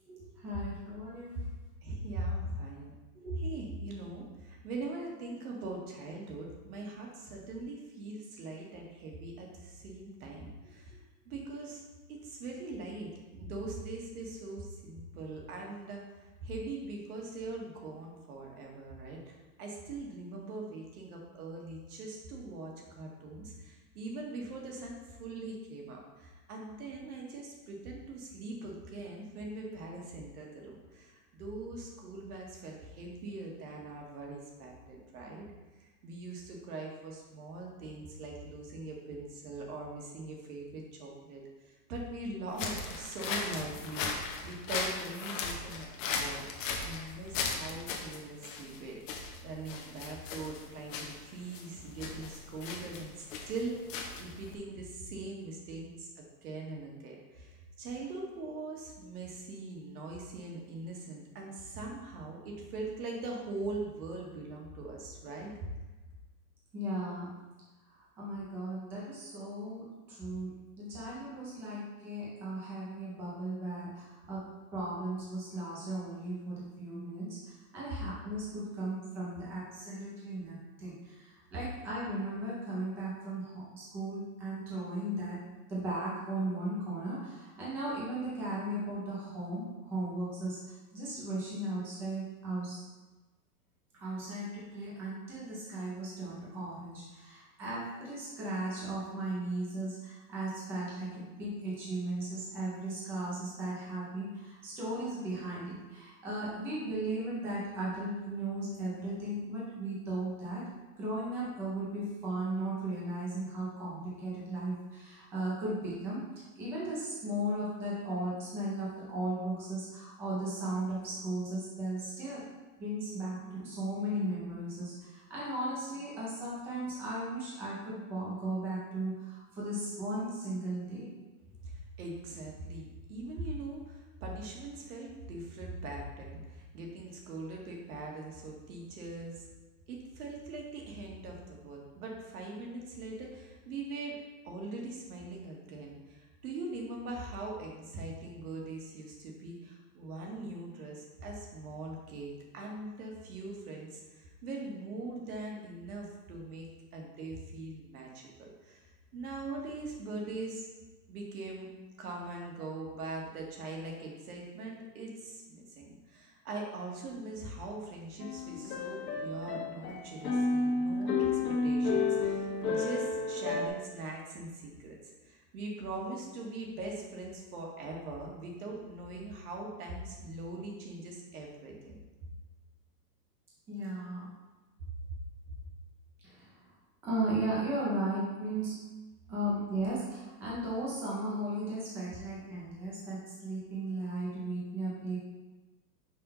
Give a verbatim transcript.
Hi, how are you? Yeah, I'm fine. Hey, you know, whenever I think about childhood, my heart suddenly feels light and heavy at the same time because it's very light. Those days were so simple and uh, heavy because they are gone forever, right? I still remember waking up early just to watch cartoons even before the sun fully came up. And then I just pretend to sleep again when my parents entered the room. Those school bags felt heavier than our worries back then, right? We used to cry for small things like losing a pencil or missing a favorite chocolate, but we laughed so loudly without any reason at all. I miss how we were stupid, running barefoot, trying to please, getting scolded, and still repeating the same mistakes again and again. Childhood was messy, noisy, and innocent, and somehow it felt like the whole world belonged to us, right? Yeah, oh my god, that is so true. The childhood was like a, uh, having a bubble where uh, problems was lasted only for the few minutes and happiness could come from the absolutely nothing. Like I remember coming back from ho- school and throwing that the bag on one corner, and now even the caring about the home homeworks is just rushing outside outs outside to play until the sky was turned orange. Every scratch of my knees is- has felt like a big achievement, as every scars is that have been stories behind it. Uh, we believed that adult knows everything, but we thought that growing up uh, would be fun, not realizing how complicated life uh, could become. Even the smell of that old smell of the old boxes or the sound of schools bells still brings back to so many memories. And honestly, uh, sometimes I wish I could bo- go back to for this one single day. Exactly. Even, you know, punishments felt different back then. Getting scolded by parents or teachers, it felt like the end of the world. But five minutes later, we were already smiling again. Do you remember how exciting birthdays used to be? One new dress, a small cake, and a few friends were more than enough to make a day feel magical. Nowadays, birthdays became come and go, but the childlike excitement it's missing. I also miss how friendships were so pure, no jealousy, no expectations, just sharing snacks and secrets. We promised to be best friends forever without knowing how time slowly changes everything. Yeah, uh, yeah, you're right. Means, um, yes, and those summer holidays felt like endless. That sleeping light, waking up late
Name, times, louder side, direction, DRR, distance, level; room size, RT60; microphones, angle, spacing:
voice 1, 0.1-1.4 3.1-3.4 66.7-67.4 68.2-85.4 85.7-90.6 90.9-92.8 93.9-110.7 111.0-116.2 116.5-122.4 122.8-131.1 183.7-184.3 186.2-186.5 187.0-188.8 189.3-195.2, right 1 dB, 5° right, -6 dB, 0.4 m, -36 dB
voice 2, 1.8-2.9 3.3-11.0 11.3-11.8 12.1-35.4 35.8-46.5 46.8-53.8 54.2-65.5 131.6-139.5 139.9-144.2 144.4-158.8 159.1-160.7 161.1-161.7 162.0-171.1 171.5-182.0, right 2 dB, 65° right, -1 dB, 1.8 m, -41 dB
sound 1, 42.5-54.6, left 4 dB, 55° left, 1.0 m, -38 dB
sound 2, 168.2-173.7, left 3 dB, 90° left, 1.3 m, -31 dB
5.6 x 3.6 x 5.5 m, 1.2 s
supercardioid pair, 155°, 47 cm